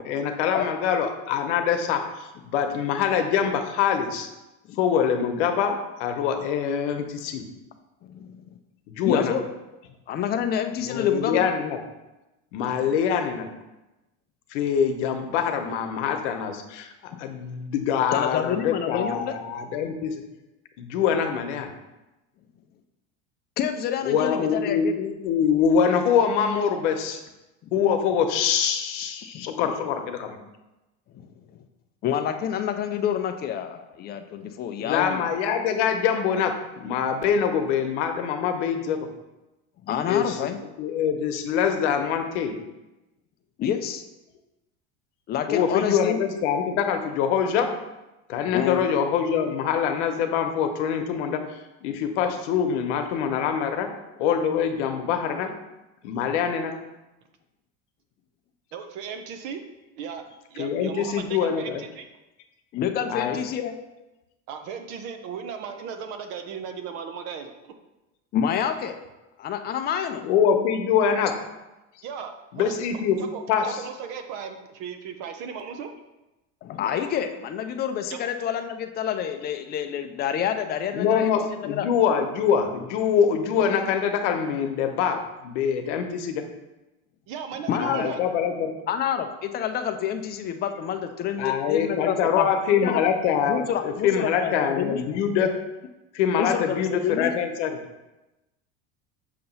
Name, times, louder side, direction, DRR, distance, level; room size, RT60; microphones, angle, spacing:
voice 1, 0.0-4.3 4.8-7.4 8.9-9.3 10.8-11.8 12.5-13.5 14.5-20.2 20.8-21.7 24.0-27.2 27.7-30.4 34.8-39.1 40.1-40.5 40.8-42.5 45.5-47.7 48.3-53.9 54.2-55.5 56.0-56.7 60.6-61.8 63.1-63.4 70.2-71.3 72.5-73.2 73.5-73.8 80.9-86.4 87.8-88.8 91.4-95.5 96.1-97.8, left 7 dB, 85° left, 6 dB, 0.9 m, -24 dB
voice 2, 8.0-8.4 9.1-9.5 10.1-11.5 18.1-19.4 23.6-24.9 29.3-29.5 31.1-31.3 32.0-35.2 39.8-40.6 43.6-44.0 45.3-46.2 48.5-48.8 62.7-63.8 68.3-69.0 69.4-70.3 76.6-81.9 87.7-88.2 88.9-92.5 92.8-93.0 93.5-95.0 96.3-97.3, left 9 dB, 30° left, 7 dB, 0.4 m, -28 dB
voice 3, 58.7-59.6 60.0-60.2 60.5-62.1 64.5-67.7 72.0-72.7 73.2-75.9 78.1-78.2 87.3-88.2, right 7 dB, 55° right, 7 dB, 0.8 m, -36 dB
6.6 x 2.9 x 5.4 m, 1.0 s
cardioid pair, 150°, 35 cm